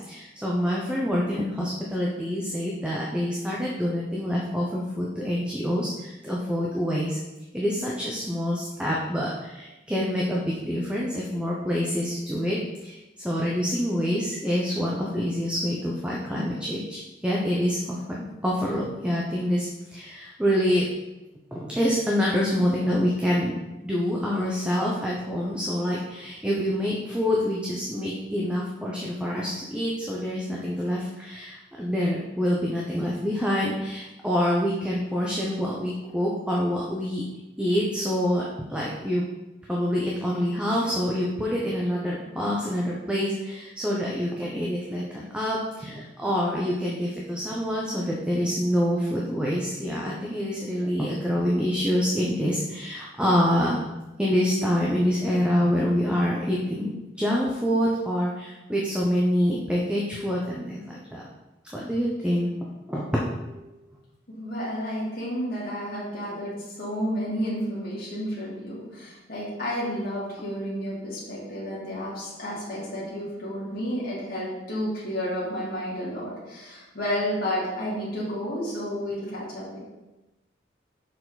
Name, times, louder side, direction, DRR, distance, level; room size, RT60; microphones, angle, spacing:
voice 1, 0.0-7.2 7.5-20.8 21.5-23.6 23.8-37.2 37.6-39.2 39.7-53.8 54.2-61.2 61.7-62.5 62.9-63.4, equal, 5° right, -4 dB, 0.7 m, -26 dB
voice 2, 64.4-79.8, equal, 50° left, -8 dB, 2.1 m, -31 dB
6.4 x 4.7 x 4.0 m, 1.0 s
head